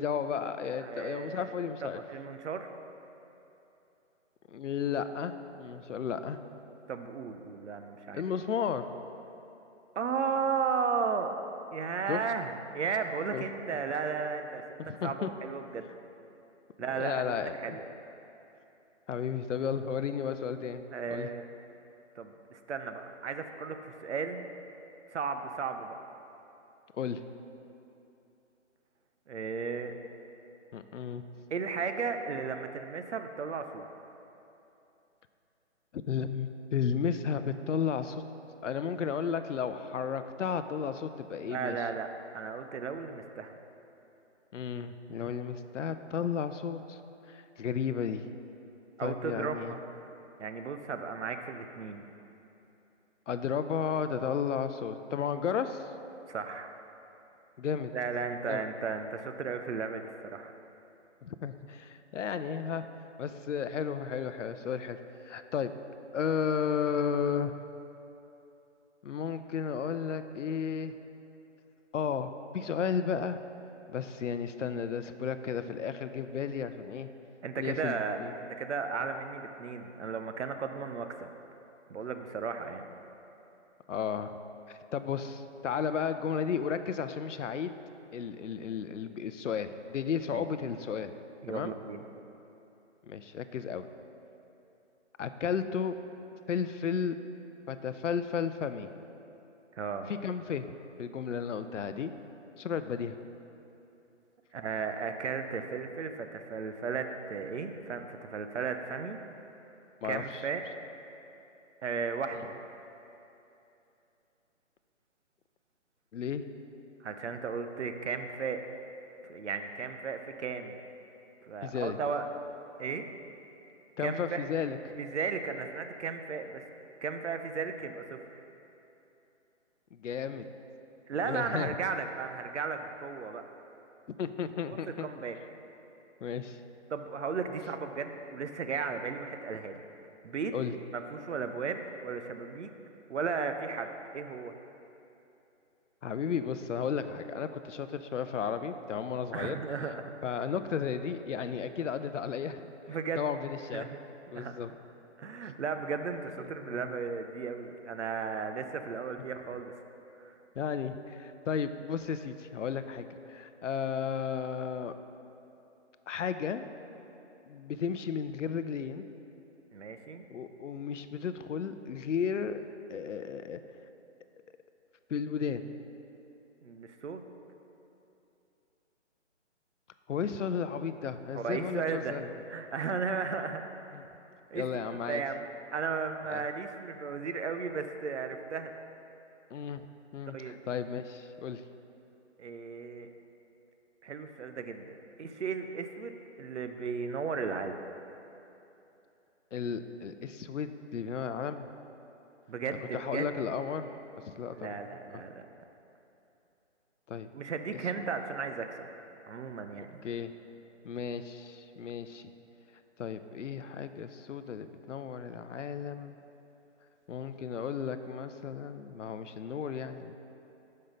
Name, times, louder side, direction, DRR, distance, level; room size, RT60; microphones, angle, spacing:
voice 1, 0.0-2.0 4.5-6.4 8.1-8.9 12.1-12.2 13.3-13.4 14.8-15.3 16.9-17.8 19.1-20.8 21.1-21.3 27.0-27.2 30.7-31.2 35.9-38.2 38.6-41.8 44.5-47.0 47.3-48.3 49.0-49.8 53.3-55.9 57.6-57.9 58.5-58.6 61.2-62.9 63.2-65.0 65.3-65.7 66.1-67.5 69.0-70.9 71.9-73.4 73.9-77.1 77.6-78.3 83.9-84.4 84.7-87.8 88.1-91.1 91.5-91.7 93.1-93.9 95.2-96.0 96.5-97.2 97.7-98.9 100.1-100.7 101.0-102.1 102.6-103.2 110.0-110.4 116.1-116.4 121.6-122.0 124.0-124.8 129.9-130.4 131.3-131.7 134.2-135.1 136.2-136.6 140.5-140.7 146.0-149.6 150.2-152.7 153.2-153.9 154.3-154.7 156.7-156.9 160.6-164.9 166.1-166.7 167.5-169.1 170.3-172.6 172.9-173.6 175.1-175.6 180.1-182.3 183.9-184.0 184.5-185.2 186.3-186.4 189.5-189.8 190.1-191.6 199.5-201.7 202.9-203.9 204.3-204.7 205.1-205.2 207.1-207.3 210.0-210.3 210.8-212.3 213.0-216.2 217.1-220.1, left 7 dB, 75° left, 11 dB, 0.5 m, -33 dB
voice 2, 0.8-1.5 1.8-2.7 6.9-8.2 10.0-11.4 11.7-15.9 16.8-17.9 20.9-21.5 22.2-24.5 25.1-26.0 29.3-29.9 31.5-33.9 41.4-42.1 42.3-43.5 49.0-49.8 50.4-52.0 56.3-56.7 57.9-60.5 77.4-81.3 81.9-82.9 90.3-90.4 91.4-92.0 99.8-100.1 104.5-109.2 110.0-110.6 111.8-112.6 117.0-118.6 119.2-120.8 121.5-122.3 122.8-123.1 124.0-124.5 125.0-126.6 127.0-128.2 131.1-133.4 135.0-135.4 136.9-139.8 140.2-140.5 140.9-142.7 143.1-144.5 149.3-150.1 152.9-153.3 153.7-154.0 154.3-154.6 155.2-159.8 160.2-160.3 169.7-170.3 176.6-177.2 181.3-182.2 182.5-183.7 184.5-188.7 190.3-190.6 192.4-193.1 194.0-194.9 195.2-197.8 202.5-203.2 204.6-205.4 207.3-208.9 209.3-210.0, right 5 dB, 65° right, 7 dB, 0.6 m, -35 dB
5.8 x 5.4 x 5.2 m, 2.9 s
figure-of-eight pair, 160°, 37 cm